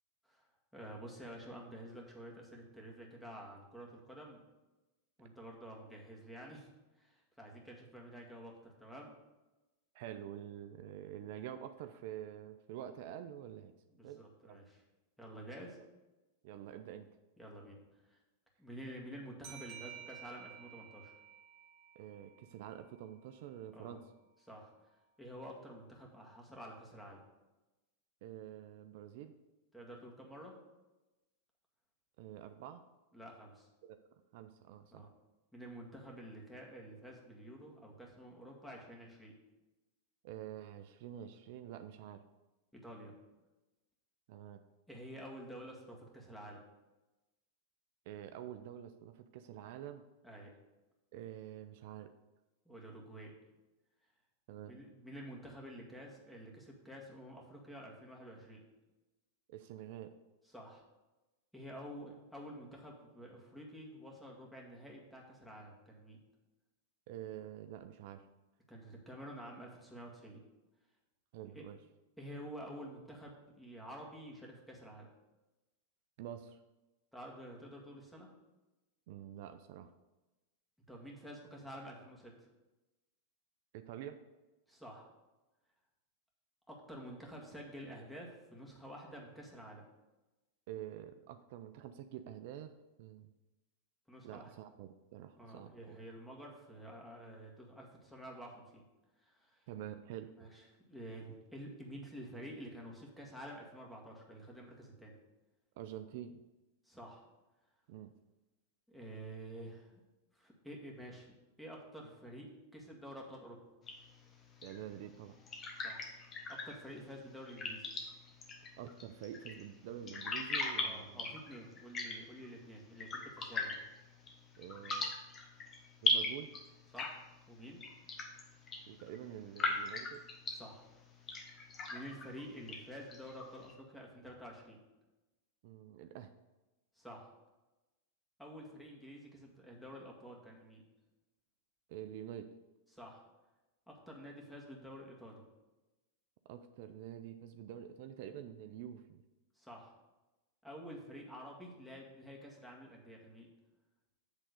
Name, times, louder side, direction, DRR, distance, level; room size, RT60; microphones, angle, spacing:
voice 1, 0.7-4.4 5.2-6.7 7.0-9.1 13.9-14.8 15.2-15.8 17.4-18.2 18.6-21.1 23.7-24.0 24.4-24.7 25.2-27.2 29.7-30.6 33.1-33.7 34.9-35.1 35.5-39.3 42.7-43.2 44.9-46.6 50.2-50.5 52.7-53.3 54.7-58.6 60.5-60.8 61.5-66.2 68.7-70.4 71.5-71.6 72.2-75.1 77.1-78.3 80.9-82.3 84.7-85.1 86.7-89.8 94.1-94.5 95.4-98.8 99.2-99.6 100.4-105.2 106.8-107.2 108.9-109.9 110.3-113.6 115.8-116.1 116.5-117.9 120.8-123.8 126.9-127.1 127.5-127.8 130.5-130.8 131.9-134.8 137.0-137.3 138.4-140.8 142.9-143.2 143.9-145.5 149.5-149.9 150.6-153.5, equal, ahead, -2 dB, 1.9 m, -50 dB
voice 2, 9.9-13.7 14.0-14.6 16.4-17.1 22.0-24.0 28.2-29.3 32.2-32.8 33.8-34.0 34.3-35.1 40.2-42.2 44.3-44.6 48.1-50.0 51.1-52.1 54.5-54.7 59.5-60.2 67.1-68.3 71.3-71.8 76.2-76.6 79.1-79.9 83.7-84.2 90.7-93.3 94.2-96.0 99.7-100.5 105.8-106.4 107.9-108.1 114.6-115.4 118.8-121.4 124.6-125.1 126.0-126.6 128.9-130.3 135.6-136.3 141.9-142.5 146.5-149.2, right 11 dB, 60° right, 9 dB, 0.5 m, -47 dB
sound 1, 19.4-22.8, right 10 dB, 45° right, 1.7 m, -53 dB
sound 2, 113.8-133.7, left 2 dB, 30° left, 1.3 m, -41 dB
8.3 x 3.7 x 6.6 m, 1.1 s
hypercardioid pair, 115°, 0 cm